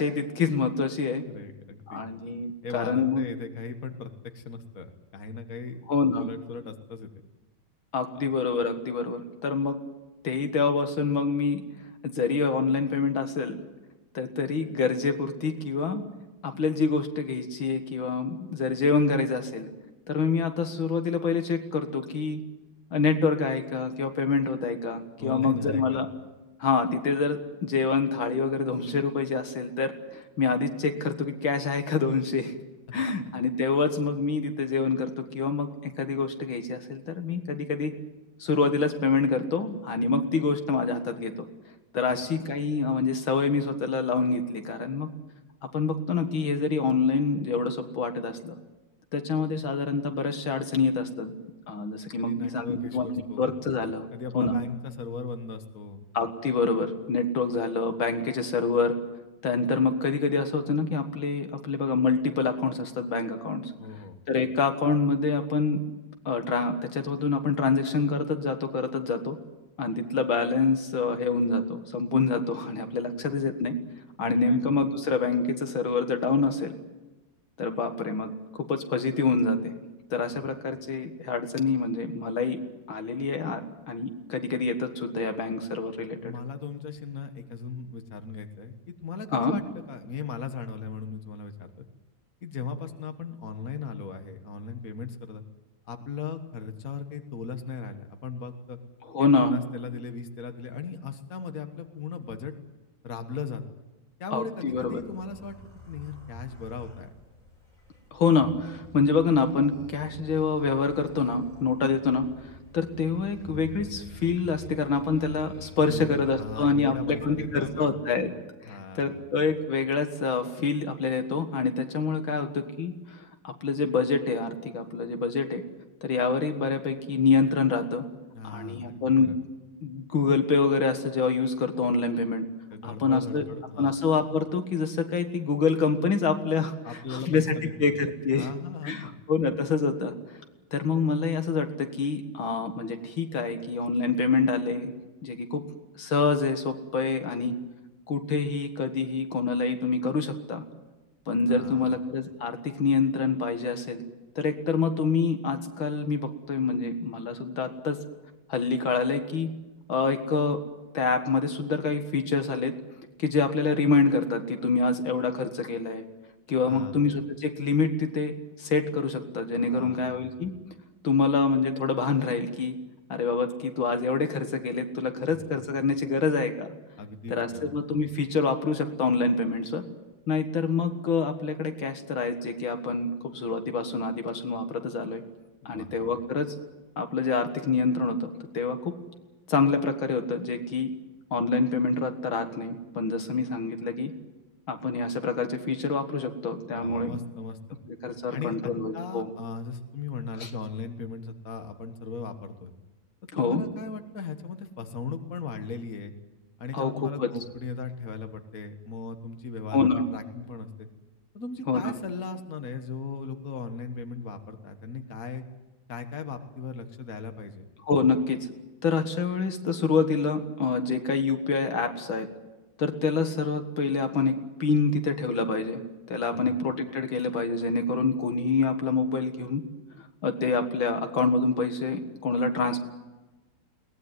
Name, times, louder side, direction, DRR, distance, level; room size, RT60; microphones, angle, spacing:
voice 1, 0.0-1.2 1.9-3.2 5.9-6.3 7.9-9.8 10.2-11.6 12.0-13.6 14.1-16.0 16.4-19.7 20.1-22.4 22.9-26.1 26.6-32.5 32.9-37.9 38.4-41.5 41.9-45.1 45.7-48.6 49.1-51.3 51.7-53.1 53.4-54.1 54.3-54.5 56.1-59.0 59.4-63.7 64.3-65.8 66.3-69.4 69.8-73.8 74.2-76.7 77.6-79.7 80.1-82.6 82.9-86.3 89.3-89.6 99.1-99.5 104.3-105.0 108.1-118.3 118.6-125.6 126.0-128.1 128.4-129.3 129.8-132.4 132.8-133.5 133.8-138.5 138.8-140.1 140.7-144.9 145.2-145.6 146.0-147.5 148.1-150.6 151.3-154.0 154.4-158.0 158.5-159.5 159.9-160.6 160.9-162.7 163.2-166.0 166.5-168.3 168.6-170.5 171.0-172.8 173.1-176.7 177.3-179.9 180.3-185.2 185.7-186.5 187.0-188.9 189.5-190.9 191.3-194.1 194.7-197.2 198.0-199.3 200.4-200.5 203.3-203.6 206.7-207.3 209.7-210.1 211.7-211.9 217.9-218.4 218.8-222.3 222.8-224.3 224.6-225.8 226.1-229.6 230.2-232.8, left 4 dB, 75° left, 7 dB, 2.4 m, -26 dB
voice 2, 1.3-2.0 2.6-5.8 6.2-7.1 8.1-8.2 25.2-26.1 42.1-42.2 52.2-53.5 54.1-56.0 63.8-64.2 73.1-73.2 74.2-74.7 80.3-80.4 86.2-91.9 92.4-95.4 95.9-98.8 99.2-102.5 103.0-103.6 104.2-105.6 105.9-107.1 115.8-118.0 118.6-119.3 128.3-129.4 132.7-134.0 136.8-138.0 138.3-139.2 151.5-151.9 166.7-167.0 169.7-170.1 175.2-175.3 177.0-177.7 185.6-185.9 196.7-197.6 198.3-202.7 203.3-206.1 206.6-210.9 211.3-215.4 215.9-217.6 226.3-226.5, left 5 dB, 45° left, 7 dB, 1.7 m, -37 dB
sound 1, 104.7-117.8, left 2 dB, 20° left, 4.6 m, -48 dB
22.5 x 18.5 x 9.6 m, 1.1 s
omnidirectional pair, 2.2 m